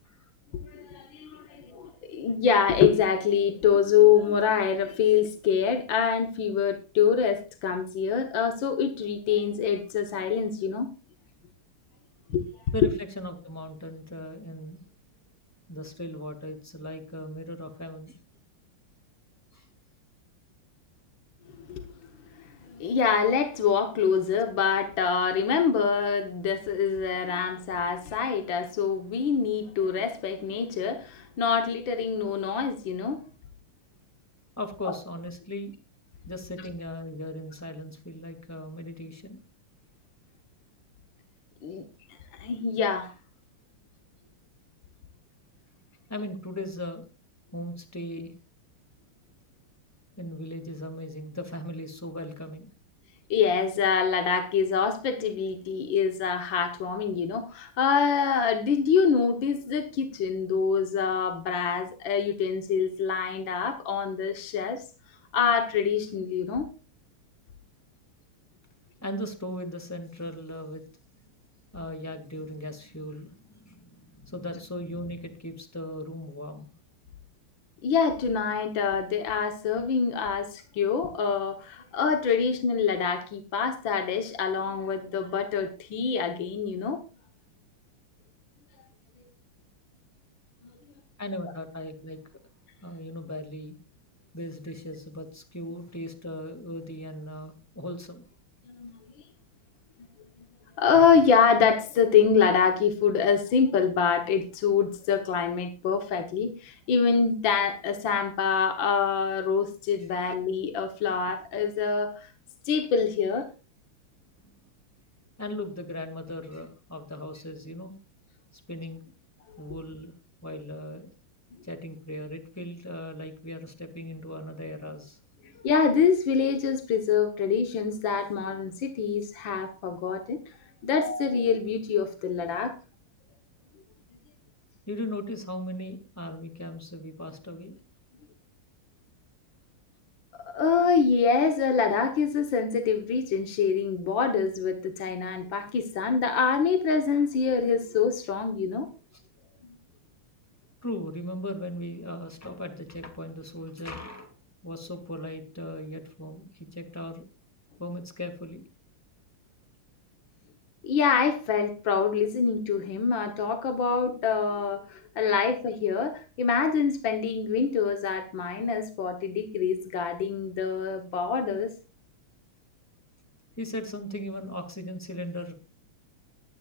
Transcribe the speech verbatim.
Yeah, exactly. Tozo Morai feels scared, and fewer tourists comes here, uh, so it retains its uh, silence. You know. The reflection of the mountain uh, in the still water, it's like a mirror of heaven. Yeah, let's walk closer. But uh, remember, this is a Ramsar site, uh, so we need to respect nature, not littering, no noise. You know. Of course, honestly, just sitting uh, here in silence feel like uh, meditation. Yeah. I mean, today's uh, homestay in village is amazing. The family is so welcoming. Yes, uh, Ladakh's hospitality is uh, heartwarming, you know. Uh, did you notice the kitchen? Those uh, brass uh, utensils lined up on the shelves are traditional, you know. And the stove in the central uh, with uh, yak during as fuel. So that's so unique. It keeps the room warm. Yeah, tonight uh, they are serving us kyo, uh, a traditional Ladakhi pasta dish along with the butter tea again, you know. I never thought I like, uh, you know, barely based dishes, but skew taste uh, earthy and uh, wholesome. Uh, yeah, that's the thing. Ladakhi food is simple, but it suits the climate perfectly. Even that uh, sampa, uh, roasted barley, a flour is a staple here. And look, the grandmother uh, of the house is, you know, spinning wool while uh, chatting prayer. It felt uh, like we are stepping into another eras. Yeah, these villages preserve traditions that modern cities have forgotten. That's the real beauty of the Ladakh. Did you notice how many army camps we passed away? Uh, yes, uh, Ladakh is a sensitive region sharing borders with the China and Pakistan. The army presence here is so strong, you know. True. Remember when we uh, stopped at the checkpoint, the soldier was so polite uh, yet firm. He checked our permits carefully. Yeah, I felt proud listening to him uh, talk about uh, a life here. Imagine spending winters at minus forty degrees guarding the borders. He said something even oxygen cylinder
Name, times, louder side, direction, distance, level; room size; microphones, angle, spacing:
voice 1, 0.5-10.9 12.3-12.5 21.6-21.9 22.7-33.2 34.9-35.0 41.6-41.9 42.3-43.1 53.3-64.8 65.3-66.7 77.8-87.0 98.8-98.9 100.8-112.3 112.7-113.5 125.6-130.4 130.8-132.8 140.5-148.9 160.8-171.7, left 6 dB, 65° left, 1.8 m, -25 dB
voice 2, 13.2-14.8 15.7-18.1 19.5-19.6 34.6-35.7 36.3-39.4 46.1-47.0 47.5-48.3 50.2-52.7 69.0-70.8 71.7-73.3 73.6-73.9 74.2-76.7 91.2-92.2 92.8-93.7 94.3-98.2 115.4-117.9 118.7-119.0 119.6-120.1 120.4-121.1 121.6-125.6 134.9-137.7 150.8-154.3 154.6-157.2 157.8-158.6 173.6-175.5, left 1 dB, 10° left, 1.9 m, -37 dB
22.0 x 11.0 x 2.4 m
omnidirectional pair, 2.4 m